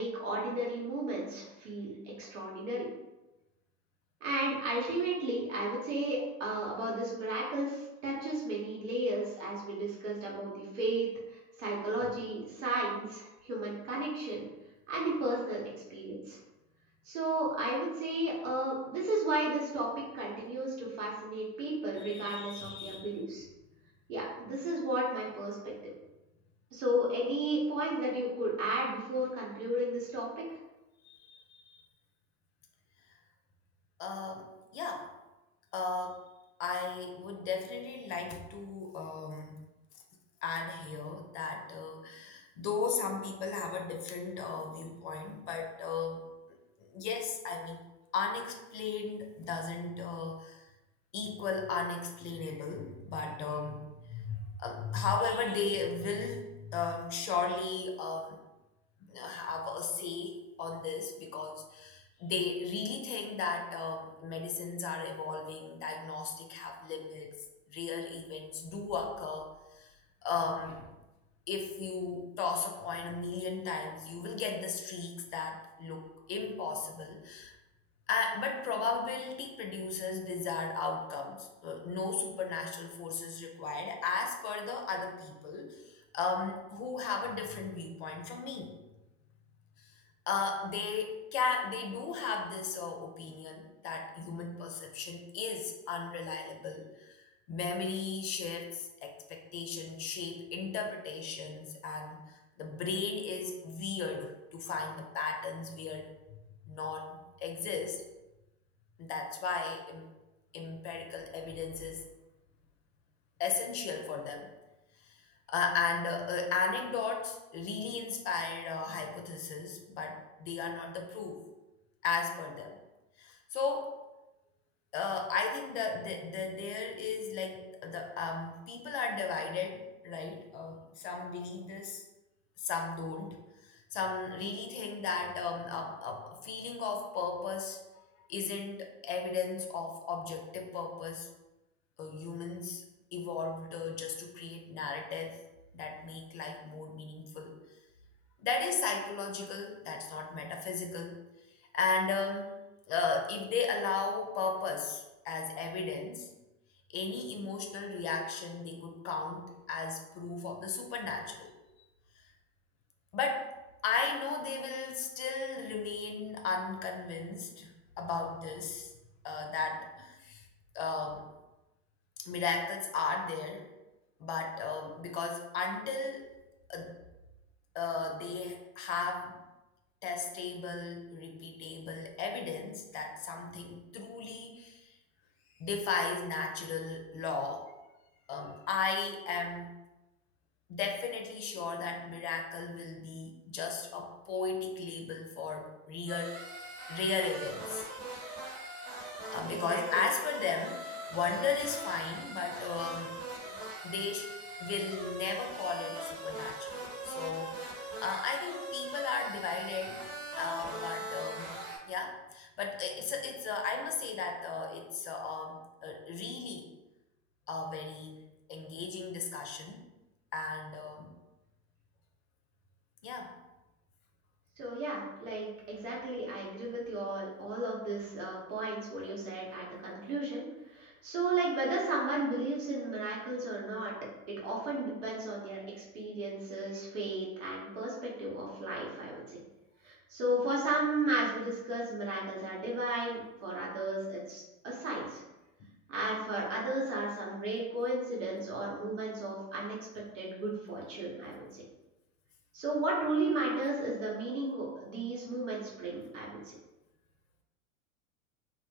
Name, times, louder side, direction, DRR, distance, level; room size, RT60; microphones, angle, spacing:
voice 1, 0.0-2.9 4.2-14.4 14.9-15.6 15.9-16.4 17.0-23.4 24.1-25.6 25.8-25.9 26.7-30.4 199.5-200.0 203.4-203.5 224.6-233.9 234.3-239.4 239.8-245.2 245.9-249.8 250.1-251.6 252.5-256.5, right 1 dB, 70° right, -3 dB, 1.0 m, -34 dB
voice 2, 22.0-23.1 31.0-31.8 34.0-35.1 35.7-36.2 36.6-39.6 40.4-46.6 46.9-47.9 48.1-50.6 51.1-58.4 59.1-67.4 67.7-69.9 70.2-70.9 71.5-77.5 78.1-88.7 89.8-89.9 90.3-97.2 97.5-106.1 106.6-108.0 109.0-110.1 110.5-112.1 113.4-114.5 115.1-115.2 115.5-121.4 122.0-122.8 123.2-124.0 124.9-132.0 132.6-133.4 133.7-137.8 138.3-141.3 142.0-142.8 143.1-145.4 145.7-147.6 148.4-151.2 151.7-152.6 152.9-156.3 156.9-161.5 163.1-163.5 163.8-168.9 169.2-170.4 170.7-171.3 172.2-173.7 174.2-176.3 176.7-176.9 177.7-179.4 180.0-184.9 185.6-187.7 188.3-189.7 190.7-196.4 196.9-197.9 199.3-203.2 203.8-210.0 210.4-211.6 211.9-216.7 217.5-218.2 218.5-219.8 220.3-221.1 223.0-223.3, left 5 dB, 55° left, 4 dB, 0.5 m, -36 dB
sound 1, 196.1-211.8, right 2 dB, 35° right, 1.0 m, -42 dB
2.0 x 2.0 x 3.0 m, 1.0 s
hypercardioid pair, 90°, 39 cm